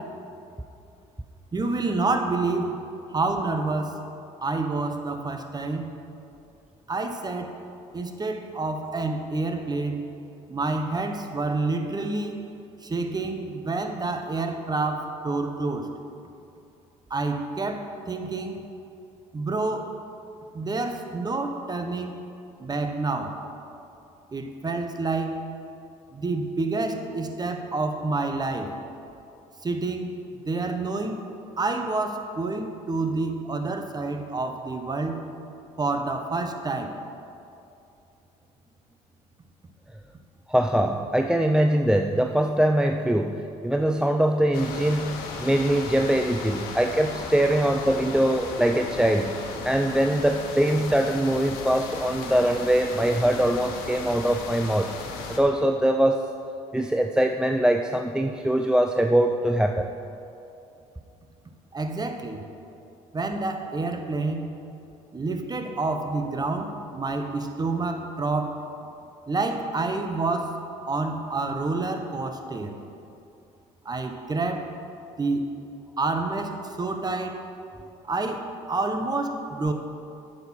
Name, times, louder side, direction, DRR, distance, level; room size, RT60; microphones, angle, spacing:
voice 1, 1.5-2.8 3.1-4.0 4.4-5.9 6.9-7.5 7.9-10.0 10.5-12.5 12.8-15.9 17.1-18.6 19.3-19.9 20.5-22.2 22.6-23.3 24.3-25.4 26.1-28.7 29.6-30.2 30.5-31.2 31.6-35.2 35.8-37.0 61.7-62.5 63.1-64.5 65.1-68.6 69.3-70.6 70.9-72.8 73.8-74.7 75.2-75.4 76.0-77.4 78.0-79.7, right 3 dB, 25° right, 5 dB, 1.1 m, -28 dB
voice 2, 40.5-49.3 49.6-54.9 55.3-56.2 56.7-59.9, right 1 dB, 5° right, 4 dB, 0.5 m, -22 dB
sound 1, 44.5-55.4, left 4 dB, 75° left, 1.3 m, -36 dB
9.3 x 6.7 x 5.6 m, 2.7 s
supercardioid pair, 70°, 16 cm